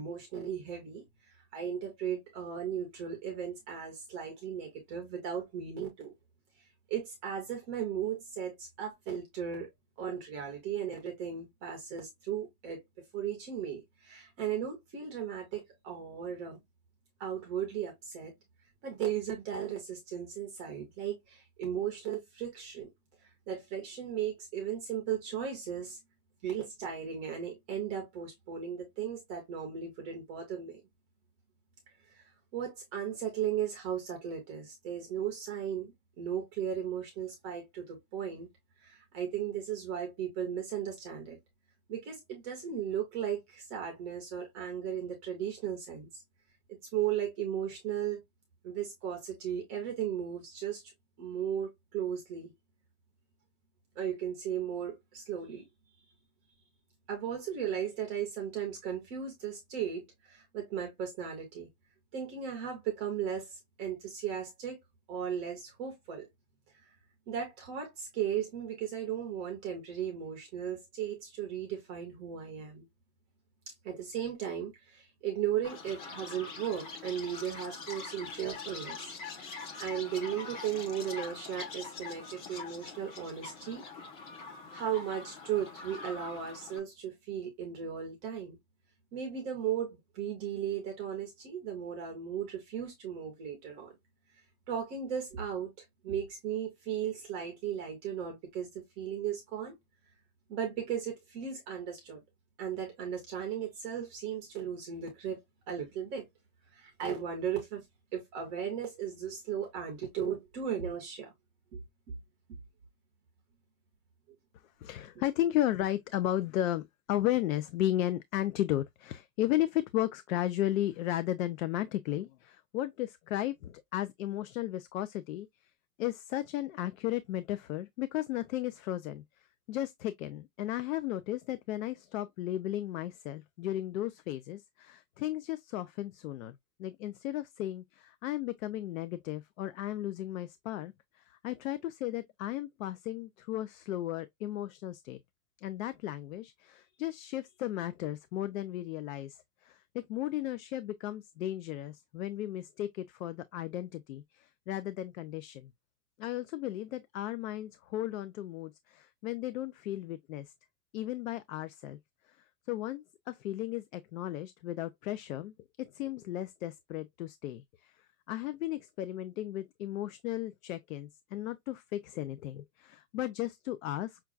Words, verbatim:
emotionally heavy. I interpret uh, neutral events as slightly negative without meaning to. It's as if my mood sets a filter on reality and everything passes through it before reaching me. And I don't feel dramatic or uh, outwardly upset, but there is a dull resistance inside, like emotional friction. That friction makes even simple choices feel tiring, and I end up postponing the things that normally wouldn't bother me. What's unsettling is how subtle it is. There's no sign, no clear emotional spike to the point. I think this is why people misunderstand it. Because it doesn't look like sadness or anger in the traditional sense. It's more like emotional viscosity. Everything moves just more closely, or you can say more slowly. I've also realized that I sometimes confuse the state with my personality, thinking I have become less enthusiastic or less hopeful. That thought scares me because I don't want temporary emotional states to redefine who I am. At the same time, ignoring it hasn't worked, and neither has forcing cheerfulness. I am beginning to think mood inertia is connected to emotional honesty, how much truth we allow ourselves to feel in real time. Maybe the more we delay that honesty, the more our mood refuses to move later on. Talking this out makes me feel slightly lighter, not because the feeling is gone, but because it feels understood. And that understanding itself seems to loosen the grip a little bit. I wonder if, if, if awareness is the slow antidote to inertia. I think you are right about the awareness being an antidote. Even if it works gradually rather than dramatically, what described as emotional viscosity is such an accurate metaphor because nothing is frozen, just thicken. And I have noticed that when I stop labeling myself during those phases, things just soften sooner. Like instead of saying, I am becoming negative or I am losing my spark, I try to say that I am passing through a slower emotional state. And that language just shifts the matters more than we realize. Like mood inertia becomes dangerous when we mistake it for the identity rather than condition. I also believe that our minds hold on to moods when they don't feel witnessed, even by ourselves. So once a feeling is acknowledged without pressure, it seems less desperate to stay. I have been experimenting with emotional check ins and not to fix anything, but just to ask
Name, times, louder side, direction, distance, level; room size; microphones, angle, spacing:
voice 1, 0.0-6.1 6.6-9.7 10.0-12.8 13.1-16.6 17.2-18.3 18.8-22.9 23.2-26.0 26.4-30.8 32.1-38.5 38.8-41.4 41.9-46.2 46.9-48.2 48.6-50.8 51.2-52.5 54.0-55.6 57.1-61.7 62.1-64.8 65.1-66.3 66.8-67.0 67.3-72.9 73.7-79.1 79.4-83.8 84.7-88.6 89.1-94.0 94.3-95.7 96.0-99.7 100.5-102.2 102.6-105.4 105.7-106.3 106.7-107.9 108.1-111.3 111.7-111.8, right 8 dB, 15° right, 0.5 m, -36 dB
Chirp tweet, 75.6-86.8, left 4 dB, 30° left, 1.2 m, -44 dB
voice 2, 114.8-125.5 126.0-129.2 129.7-145.2 145.6-155.7 156.2-160.5 160.9-162.0 162.7-167.9 168.3-174.2, left 13 dB, 70° left, 0.5 m, -35 dB
5.8 x 2.3 x 2.4 m
supercardioid pair, 175°, 43 cm